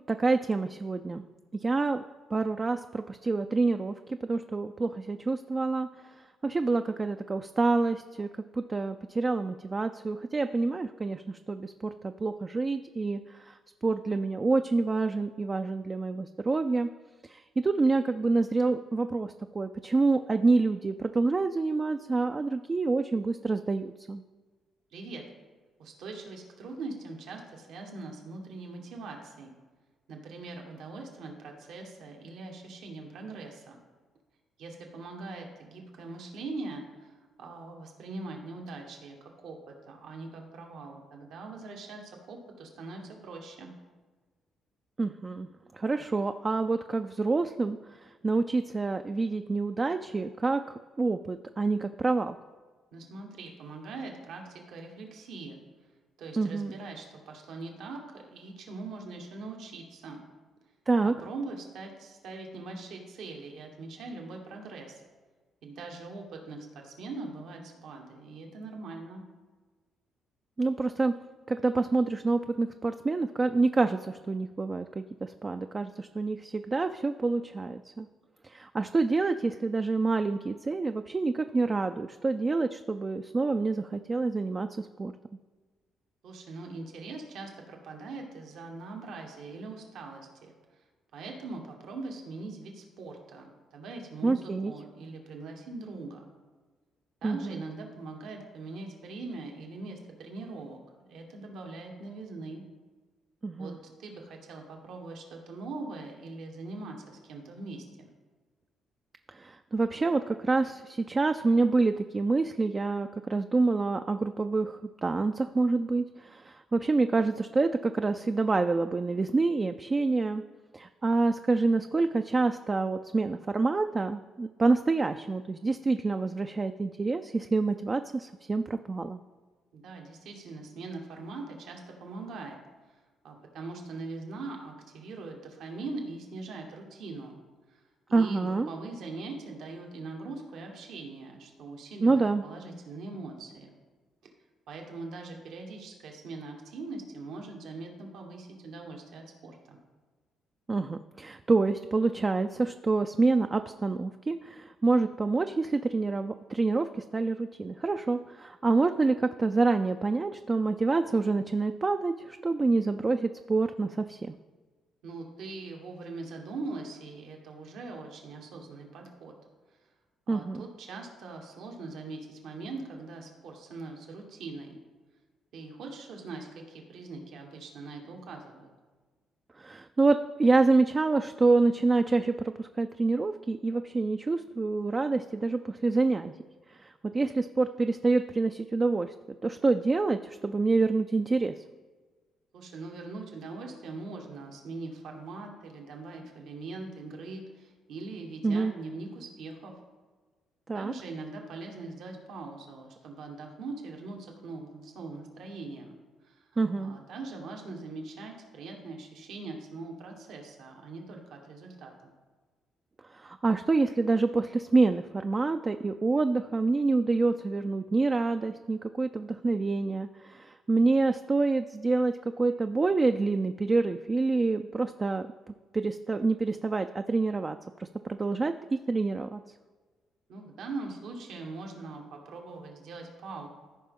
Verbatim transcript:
Такая тема сегодня. Я пару раз пропустила тренировки, потому что плохо себя чувствовала. Вообще была какая-то такая усталость, э, как будто потеряла мотивацию. Хотя я понимаю, конечно, что без спорта плохо жить, и спорт для меня очень важен и важен для моего здоровья. И тут у меня как бы назрел вопрос такой, почему одни люди продолжают заниматься, а другие очень быстро сдаются? Привет! Устойчивость к трудностям часто связана с внутренней мотивацией, например, удовольствием от процесса или ощущением прогресса. Если помогает гибкое мышление, а, воспринимать неудачи как опыт, а не как провал, тогда возвращаться к опыту становится проще. Мгм. Хорошо. А вот как взрослым научиться видеть неудачи как опыт, а не как провал? Но смотри, помогает практика рефлексии, то есть Мгм. разбирать, что пошло не так и чему можно еще научиться. Так. Попробуй встать, ставить небольшие цели и отмечай любой прогресс. Ведь даже у опытных спортсменов бывают спады, и это нормально. Ну, просто когда посмотришь на опытных спортсменов, ка не кажется, что у них бывают какие-то спады. Кажется, что у них всегда все получается. А что делать, если даже маленькие цели вообще никак не радуют? Что делать, чтобы снова мне захотелось заниматься спортом? Слушай, ну интерес часто пропадает из-за однообразия или усталости. Поэтому попробуй сменить вид спорта, добавить музыку Окей. или пригласить друга. Также Мгм. иногда помогает поменять время или место тренировок. Это добавляет новизны. Вот Мгм. ты бы хотела попробовать что-то новое или заниматься с кем-то вместе? Ну, вообще, вот как раз сейчас у меня были такие мысли. Я как раз думала о групповых танцах, может быть. Вообще, мне кажется, что это как раз и добавило бы новизны и общения. А скажи, насколько часто вот смена формата м, по-настоящему, то есть действительно возвращает интерес, если мотивация совсем пропала? Да, действительно, смена формата часто помогает, а, потому что новизна активирует дофамин и снижает рутину. И Ага, групповые занятия дают и нагрузку, и общение, что ну да. усиливает положительные эмоции. Поэтому даже периодическая смена активности может заметно повысить удовольствие от спорта. Мгм. То есть получается, что смена обстановки может помочь, если трениров- тренировки стали рутиной. Хорошо. А можно ли как-то заранее понять, что мотивация уже начинает падать, чтобы не забросить спорт на совсем? Ну, ты вовремя задумалась, и это уже очень осознанный подход. А Мгм. тут часто сложно заметить момент, когда спорт становится рутиной. Ты хочешь узнать, какие признаки обычно на это указывают? Ну вот я замечала, что начинаю чаще пропускать тренировки и вообще не чувствую радости даже после занятий. Вот если спорт перестает приносить удовольствие, то что делать, чтобы мне вернуть интерес? Слушай, ну вернуть удовольствие можно, сменив формат или добавив элемент игры, или ведя Мгм. дневник успехов. Так. Также иногда полезно сделать паузу, чтобы отдохнуть и вернуться к новым, с новым настроением. Мгм. А также важно замечать приятные ощущения от самого процесса, а не только от результата. А что, если даже после смены формата и отдыха мне не удается вернуть ни радость, ни какое-то вдохновение? Мне стоит сделать какой-то более длинный перерыв или просто п- переста- не переставать, а тренироваться, просто продолжать и тренироваться? Ну, в данном случае можно попробовать сделать паузу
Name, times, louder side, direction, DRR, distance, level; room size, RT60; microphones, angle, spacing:
voice 1, 0.1-1.2 1.6-2.0 2.3-5.9 6.4-8.3 8.5-13.6 13.8-16.9 17.2-24.2 45.0-45.5 45.8-52.4 56.4-56.7 60.9-61.1 70.6-71.1 71.5-78.1 78.4-85.1 94.2-94.7 97.2-97.6 103.4-103.8 109.3-120.4 120.7-129.2 138.1-138.7 142.0-142.4 150.7-156.9 157.1-164.4 170.3-170.7 179.6-186.3 186.8-189.1 189.4-191.5 198.4-198.7 200.7-200.9 206.6-207.0 213.1-225.2 225.7-229.4, right 3 dB, 30° right, 7 dB, 0.3 m, -27 dB
voice 2, 24.9-25.2 25.8-29.6 30.1-33.8 34.6-43.8 52.9-55.6 56.2-60.2 61.0-65.0 65.6-69.2 86.2-90.8 91.1-96.3 97.2-102.6 103.6-103.7 104.0-108.1 129.7-132.6 132.8-133.0 133.2-137.4 137.7-137.8 138.1-143.8 144.7-149.8 165.0-169.4 169.7-169.8 170.3-174.8 175.5-178.7 192.5-199.7 200.7-206.0 206.2-206.5 206.8-212.1 230.3-233.5, right 3 dB, 80° right, 2 dB, 1.4 m, -42 dB
14.0 x 5.0 x 3.7 m, 1.3 s
cardioid pair, 90°, 0 cm